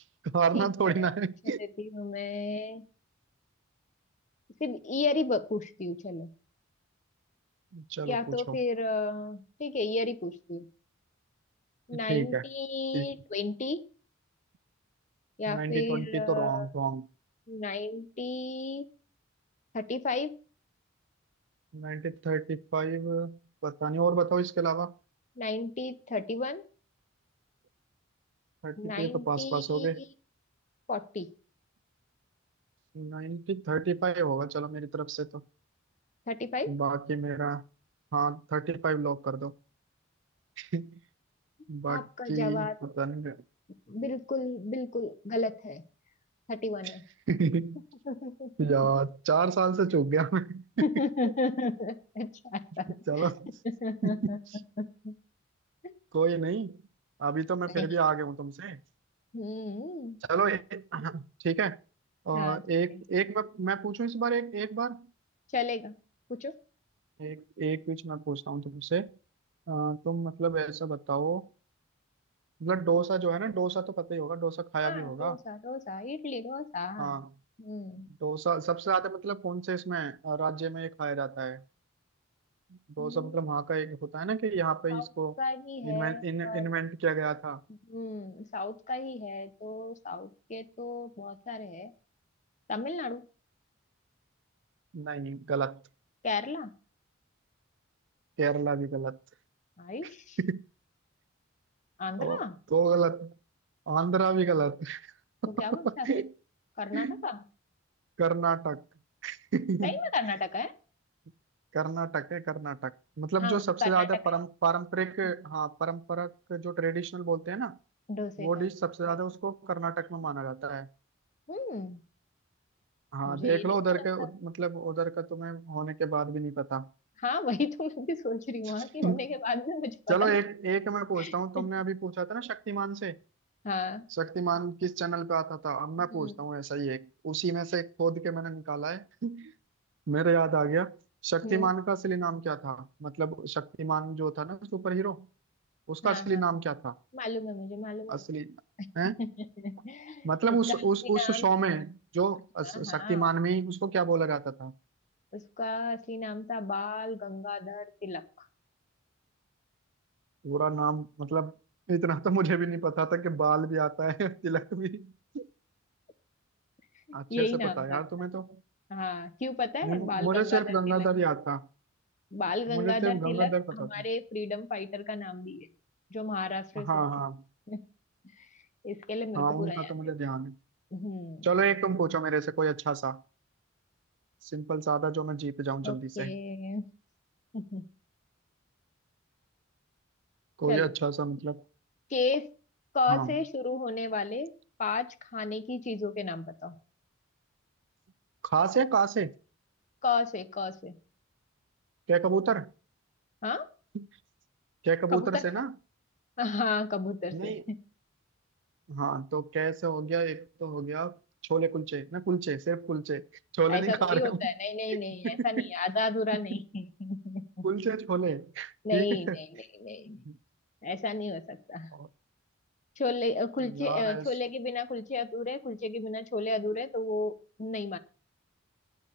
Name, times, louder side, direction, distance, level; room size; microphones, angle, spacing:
voice 1, 0.2-1.6 7.7-8.6 12.1-12.4 12.9-13.1 15.5-17.1 21.7-24.9 28.6-30.0 32.9-35.4 36.7-37.6 38.1-39.5 40.6-41.0 41.7-43.4 47.3-47.8 48.6-50.8 53.1-53.5 54.0-54.3 56.1-56.8 57.2-58.8 60.3-61.8 62.3-65.1 67.2-69.1 69.7-71.5 72.6-75.4 77.0-77.3 78.2-81.6 83.0-85.3 85.8-87.6 94.9-95.8 98.4-99.2 100.4-100.6 102.2-102.4 102.7-103.3 103.9-105.0 105.4-105.5 105.8-106.3 106.9-107.2 108.2-108.8 109.2-110.0 111.7-112.9 113.2-117.8 118.4-120.9 123.1-126.9 129.0-129.3 130.1-133.1 134.2-139.5 140.1-141.0 141.2-145.3 145.9-146.9 148.1-148.6 149.0-149.2 150.2-154.7 160.4-161.5 161.9-165.5 167.1-168.6 169.8-171.7 172.7-174.0 176.8-177.4 179.3-180.5 181.4-183.2 184.5-186.3 190.6-191.6 193.1-193.3 198.4-199.3 202.1-202.7 203.9-204.1 204.8-205.7 207.3-207.6 208.9-211.1 211.5-213.2 213.5-214.4 215.2-215.6 217.6-219.4 220.3-220.4 221.9-222.1 223.7-224.3, right 5 dB, 65° right, 0.5 m, -29 dB
voice 2, 1.6-2.8 4.6-6.3 8.0-10.7 11.9-13.8 15.4-16.7 17.5-18.9 19.7-20.3 25.4-26.6 28.8-29.9 30.9-31.3 36.3-36.7 41.9-42.8 43.9-45.8 46.5-47.0 48.1-48.5 50.8-52.9 53.2-53.3 53.8-54.4 54.8-55.1 55.8-55.9 57.8-57.9 59.3-60.2 62.3-62.6 62.9-63.0 65.5-66.0 66.3-66.5 74.8-77.2 77.6-78.1 83.0-83.4 84.9-85.0 85.4-86.7 87.9-91.9 92.7-93.3 96.2-96.7 99.8-100.4 102.0-102.5 105.5-106.1 106.8-107.4 109.8-110.7 113.4-114.1 118.1-118.7 121.5-122.0 123.2-124.3 127.2-130.4 131.2-131.7 133.6-134.0 136.1-136.4 141.4-141.7 146.0-146.4 147.1-148.2 149.2-149.3 149.6-150.3 151.1-151.4 152.6-153.3 155.3-158.2 167.3-168.0 168.9-170.6 170.9-171.1 172.3-175.7 176.1-177.0 177.7-177.8 178.8-179.9 180.9-181.5 185.8-186.8 187.5-187.8 190.7-190.9 192.1-192.5 192.9-194.5 194.8-196.7 200.0-201.0 203.4-203.7 205.1-205.4 206.4-207.8 213.7-217.7 218.8-220.2 220.8-221.9 223.0-228.0, left 3 dB, 40° left, 0.8 m, -33 dB
8.9 x 8.5 x 6.9 m
head